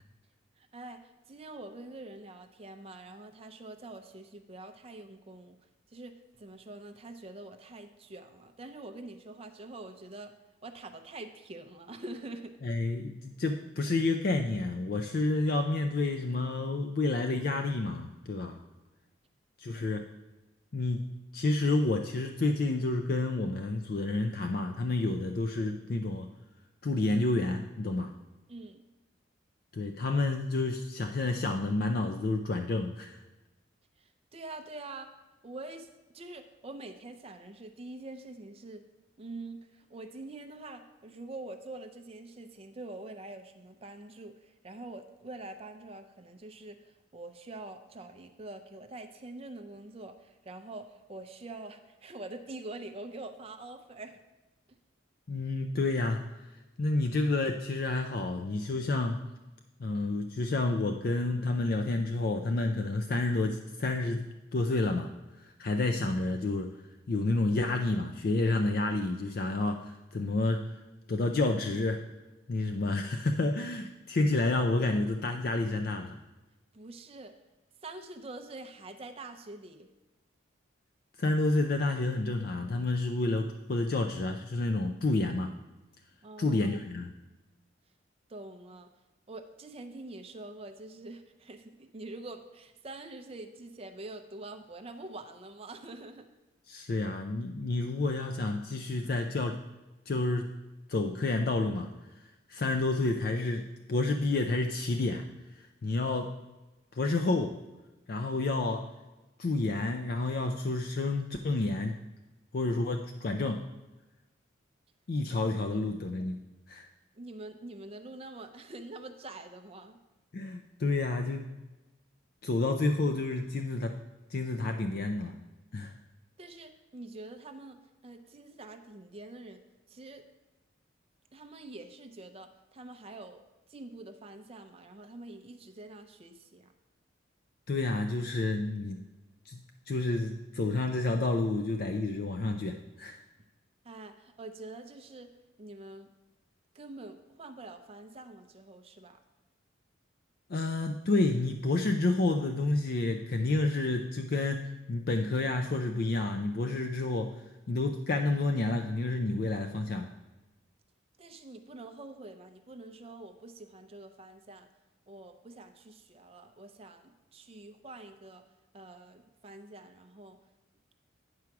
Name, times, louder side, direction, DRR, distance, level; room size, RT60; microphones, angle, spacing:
voice 1, 0.6-5.6 5.9-10.3 10.6-12.6 28.5-28.8 34.0-35.1 35.4-35.9 36.1-38.8 39.2-54.2 54.7-54.8 76.7-77.3 77.8-79.9 86.2-86.8 88.3-88.9 89.3-96.3 115.3-115.4 115.7-115.8 117.1-120.0 126.4-129.6 129.9-130.2 131.3-136.7 143.8-145.3 145.6-146.1 146.7-149.2 161.2-164.7 165.1-168.5 168.7-170.4, right 2 dB, 30° right, 8 dB, 0.5 m, -45 dB
voice 2, 12.6-18.6 19.6-20.0 20.7-26.3 26.8-28.1 29.7-33.2 55.3-59.2 59.8-65.1 65.4-66.7 67.1-70.8 71.1-72.0 72.5-76.2 81.2-85.5 86.4-87.1 96.7-99.6 100.1-100.6 100.9-101.9 102.1-106.4 106.9-107.6 108.1-108.9 109.4-112.0 112.5-113.7 115.1-116.4 116.7-116.9 120.3-121.6 122.4-124.0 124.3-125.4 125.7-125.9 137.7-139.0 139.5-139.6 139.9-143.2 150.5-160.1, left 2 dB, 50° left, 5 dB, 0.4 m, -30 dB
9.6 x 4.6 x 5.9 m, 1.1 s
head